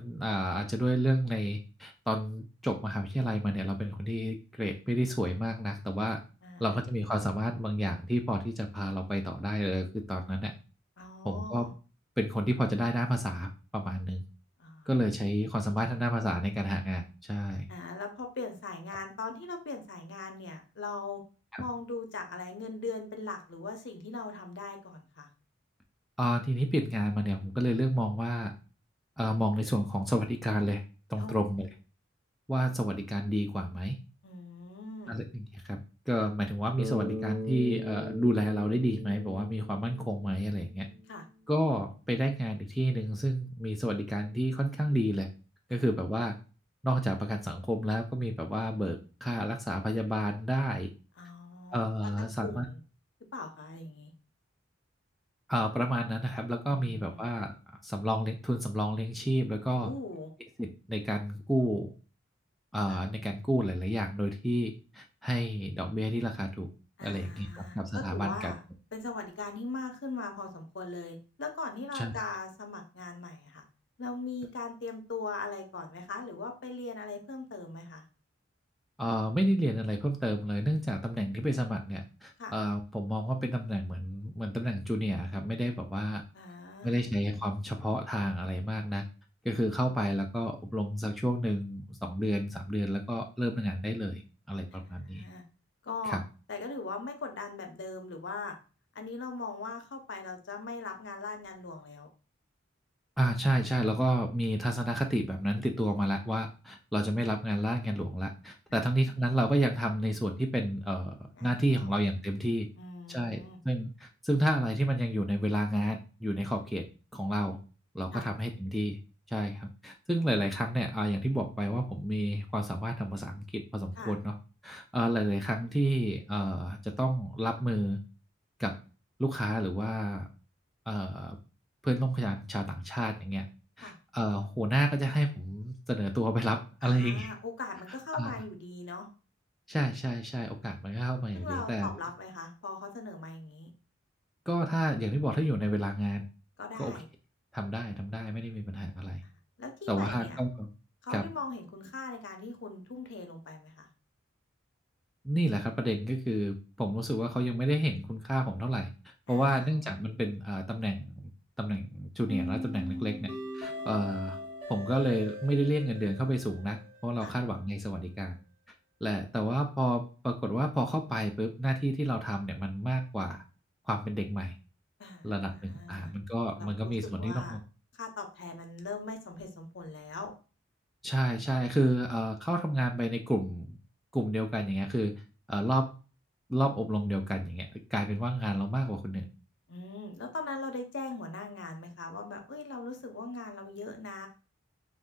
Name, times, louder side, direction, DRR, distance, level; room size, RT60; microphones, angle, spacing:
voice 1, 0.0-6.2 6.6-10.5 11.2-11.7 12.2-14.2 14.9-17.7 21.5-21.6 26.2-28.5 29.2-30.8 31.1-31.7 32.5-34.0 35.1-40.9 41.5-45.3 45.7-46.4 46.8-50.9 51.7-52.7 55.5-57.5 57.8-59.9 60.6-61.9 62.7-66.7 67.0-68.5 71.9-72.1 79.0-86.2 86.8-89.0 89.4-94.2 94.5-95.2 96.1-96.2 103.2-112.7 113.1-113.4 113.6-116.9 117.1-117.6 117.9-119.0 119.3-124.3 124.6-128.0 128.6-128.7 129.2-130.3 130.9-131.4 131.8-133.5 133.8-137.3 138.1-138.3 139.7-141.9 144.5-146.2 146.8-147.0 147.5-149.2 149.9-150.7 151.1-151.2 155.2-158.9 159.3-161.3 161.6-163.3 163.6-164.4 164.7-168.4 169.0-173.4 173.9-174.5 175.2-177.6 181.0-183.8 184.1-185.2 185.5-185.9 186.5-189.3, equal, ahead, 0 dB, 0.3 m, -30 dB
voice 2, 6.4-6.8 11.0-11.7 14.6-15.0 15.6-16.0 17.7-21.2 21.6-25.3 31.2-31.4 34.2-35.2 41.1-41.2 45.7-45.8 51.2-52.8 53.3-54.1 56.7-57.2 59.7-60.3 62.9-63.0 67.0-68.6 68.9-73.6 74.0-78.0 82.4-82.5 86.3-87.0 94.7-95.4 95.8-96.2 96.5-98.6 98.9-102.1 111.4-111.9 112.8-113.6 118.1-118.3 124.0-124.2 133.8-134.0 136.8-139.1 141.3-143.7 146.6-147.1 149.6-150.4 151.0-153.9 159.3-159.8 162.9-163.3 167.2-167.4 175.0-176.1 176.6-177.6 177.9-180.3 189.7-194.3, left 3 dB, 65° left, 5 dB, 0.6 m, -40 dB
Bass guitar, 36.8-41.0, left 1 dB, 65° right, 0.9 m, -39 dB
sound 1, 162.3-167.3, left 1 dB, 30° right, 0.9 m, -39 dB
2.5 x 2.5 x 3.5 m, 0.33 s
head